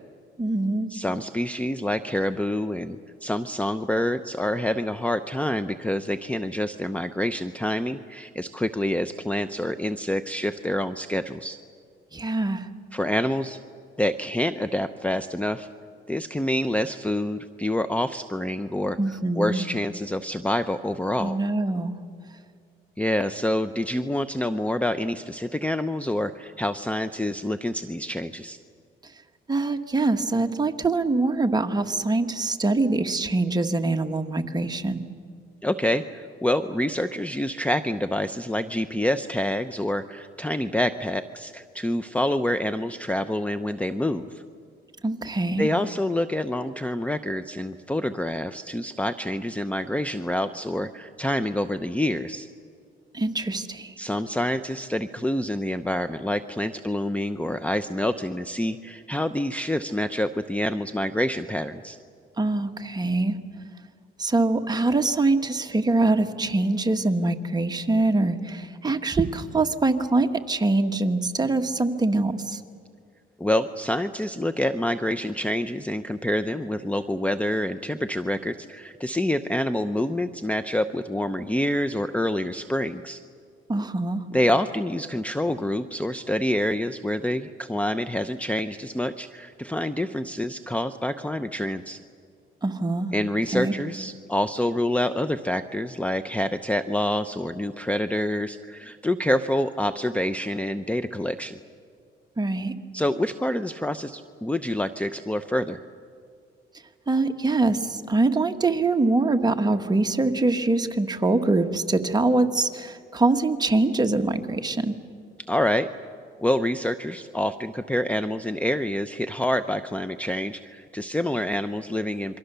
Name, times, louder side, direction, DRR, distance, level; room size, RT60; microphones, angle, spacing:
voice 1, 0.4-0.9 12.1-12.7 19.0-19.6 21.2-21.9 29.5-35.1 45.0-45.7 53.1-53.9 62.4-63.4 64.2-72.6 83.7-84.2 92.6-93.1 93.5-93.7 102.4-102.7 107.1-114.9, right 2 dB, 20° right, 5 dB, 1.5 m, -24 dB
voice 2, 0.9-11.6 12.9-13.6 14.0-15.7 16.1-19.0 19.3-21.4 23.0-28.6 35.6-44.4 45.6-52.5 54.0-62.0 73.4-83.2 84.3-92.0 93.1-101.6 102.9-105.8 115.5-115.9 116.4-122.4, left 1 dB, 5° left, 11 dB, 0.7 m, -27 dB
27.5 x 23.0 x 6.9 m, 2.2 s
cardioid pair, 90°, 20 cm